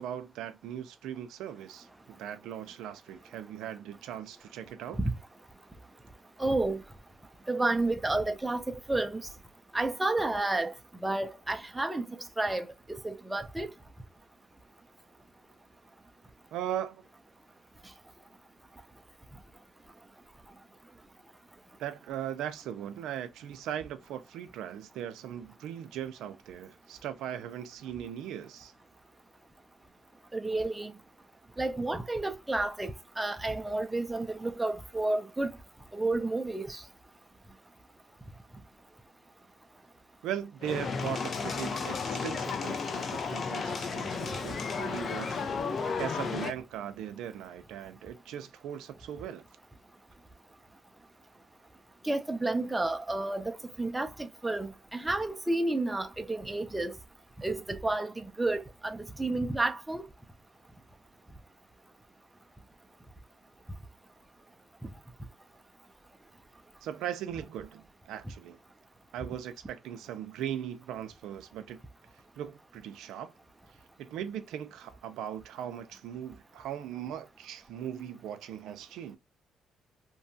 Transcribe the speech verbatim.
About that new streaming service that launched last week. Have you had the chance to check it out? Oh, the one with all the classic films. I saw the ads, but I haven't subscribed. Is it worth it? Uh, that uh, that's the one. I actually signed up for free trials. There are some real gems out there, stuff I haven't seen in years. Really? Like what kind of classics? Uh, I'm always on the lookout for good old movies. Well, they have got Casablanca the other night, and it just holds up so well. Casablanca, uh, that's a fantastic film. I haven't seen in, uh, it in ages. Is the quality good on the streaming platform? Surprisingly good, actually. I was expecting some grainy transfers, but it looked pretty sharp. It made me think h- about how much move, how much movie watching has changed.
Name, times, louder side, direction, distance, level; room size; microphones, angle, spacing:
voice 1, 0.0-5.0 16.5-17.0 21.8-28.7 40.2-45.4 46.0-49.4 66.8-68.6 69.1-71.8 72.4-73.3 74.0-79.2, right 10 dB, 90° right, 0.4 m, -39 dB
voice 2, 6.4-6.8 7.5-9.2 9.7-10.7 11.0-12.0 12.4-13.7 30.3-30.9 31.6-35.5 35.9-36.8 52.0-56.9 57.4-60.1, right 2 dB, 10° right, 0.5 m, -31 dB
sound 1, 40.6-46.5, left 5 dB, 50° left, 0.5 m, -33 dB
2.7 x 2.2 x 2.6 m
cardioid pair, 90°, 0 cm